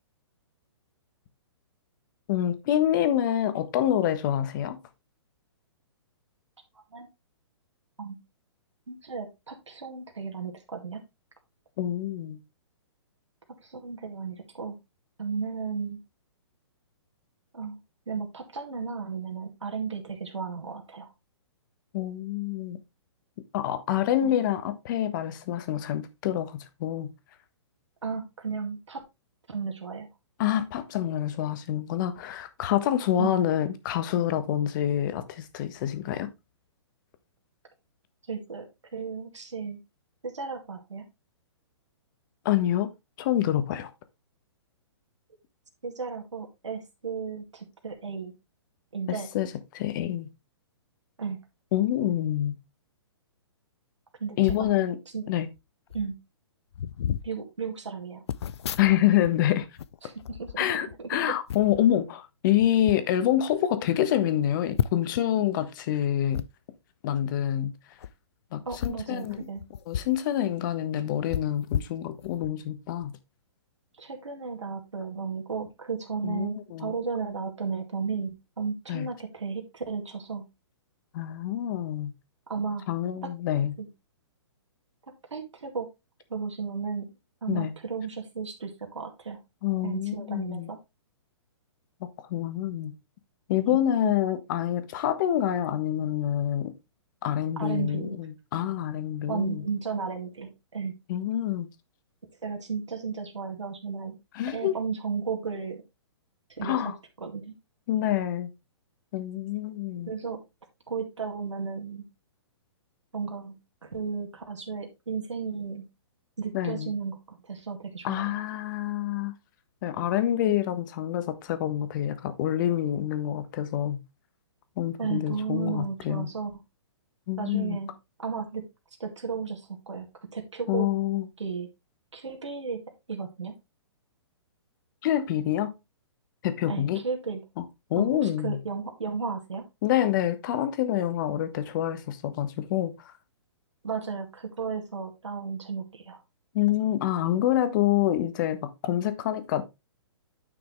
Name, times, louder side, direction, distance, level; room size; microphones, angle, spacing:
voice 1, 2.3-4.8 11.8-12.4 21.9-22.8 23.5-27.1 30.4-36.3 42.4-42.9 43.2-43.9 49.1-50.3 51.7-52.5 54.4-55.0 55.3-55.5 58.8-59.7 60.6-66.4 67.0-67.7 68.5-69.5 69.9-73.1 76.2-76.9 78.9-79.1 81.1-82.1 82.9-83.8 87.5-87.7 89.6-90.7 92.0-92.9 93.5-96.7 97.2-99.6 101.1-101.7 104.3-104.8 106.6-106.9 107.9-108.5 109.1-110.1 116.5-116.9 118.0-119.3 119.8-124.0 124.8-126.3 127.3-127.8 130.7-131.3 135.0-135.7 136.4-137.0 137.6-137.7 137.9-138.6 139.8-143.1 146.5-149.6, left 11 dB, 45° left, 1.4 m, -27 dB
voice 2, 8.9-11.0 13.6-14.8 15.2-16.0 17.5-17.8 18.1-21.1 24.2-24.3 28.0-29.0 29.5-30.1 33.2-33.3 38.3-38.7 38.9-39.8 40.2-41.0 45.8-48.3 48.9-49.3 51.2-51.4 54.2-54.8 55.1-55.2 55.9-56.1 57.2-58.2 60.0-60.5 61.2-61.3 68.7-69.6 74.0-80.4 82.5-82.8 83.8-83.9 85.3-85.9 86.3-87.1 87.4-89.4 89.8-90.8 93.7-94.1 97.6-98.2 99.3-100.9 102.4-104.2 104.5-105.8 106.5-106.8 107.2-107.5 110.1-110.4 110.9-112.1 113.1-113.6 113.8-115.8 116.4-118.2 125.0-126.5 127.4-127.9 128.2-128.6 129.0-130.9 131.4-131.7 132.1-132.8 133.1-133.5 136.7-137.4 138.0-139.6 143.8-146.2, right 5 dB, 90° right, 2.3 m, -34 dB
sound 1, 54.4-54.7 55.6-55.7 55.9-56.2 56.7-57.3 58.3-59.3 59.6-61.0 61.5-61.8 62.6-63.0 63.5-63.6 63.9-64.0 64.7-65.2 66.3-66.5 67.9-68.1 68.7-70.2 70.5-70.6 71.3-72.5 73.0-73.2, left 9 dB, 65° left, 0.5 m, -33 dB
9.8 x 6.0 x 3.2 m
hypercardioid pair, 135°, 15 cm